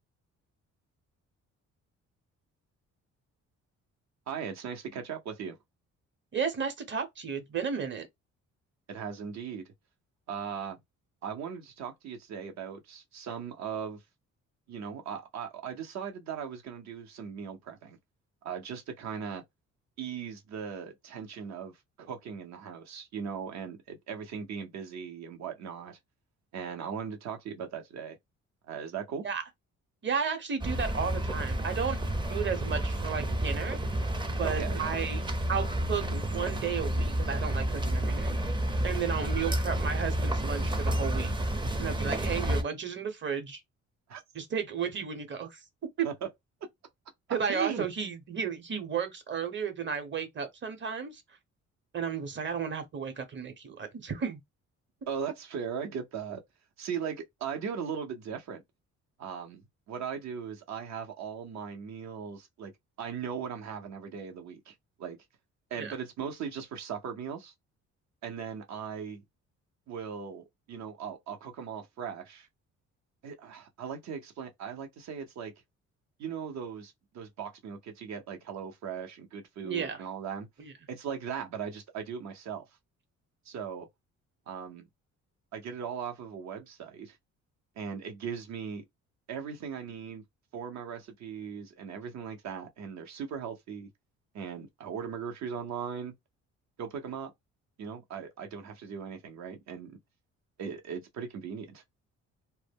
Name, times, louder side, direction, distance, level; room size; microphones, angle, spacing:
voice 1, 4.3-5.6 8.9-9.7 10.3-10.8 11.2-14.0 14.7-18.0 18.4-19.4 20.0-26.0 26.5-28.2 28.6-29.3 34.4-34.9 39.1-39.3 44.1-44.2 46.0-46.3 47.5-47.9 55.1-56.4 56.8-58.6 59.2-62.7 63.0-65.2 65.7-67.5 68.2-69.2 69.9-72.5 73.2-75.5 76.2-80.5 80.9-82.7 83.5-83.9 84.5-84.9 85.5-87.2 87.8-88.8 89.3-90.2 90.5-93.9 94.3-96.1 96.8-97.3 97.8-100.0 100.6-101.8, right 7 dB, 65° right, 0.7 m, -38 dB
voice 2, 6.3-8.1 29.2-29.4 30.0-33.8 34.4-35.2 35.5-38.3 38.8-41.3 41.8-43.6 44.3-45.6 46.0-46.1 47.3-51.2 51.9-54.4 65.8-65.9 79.6-80.0 80.6-80.7, right 6 dB, 40° right, 0.8 m, -33 dB
sound 1, 30.6-42.6, right 1 dB, 15° right, 0.5 m, -30 dB
2.1 x 2.1 x 3.4 m
cardioid pair, 90°, 30 cm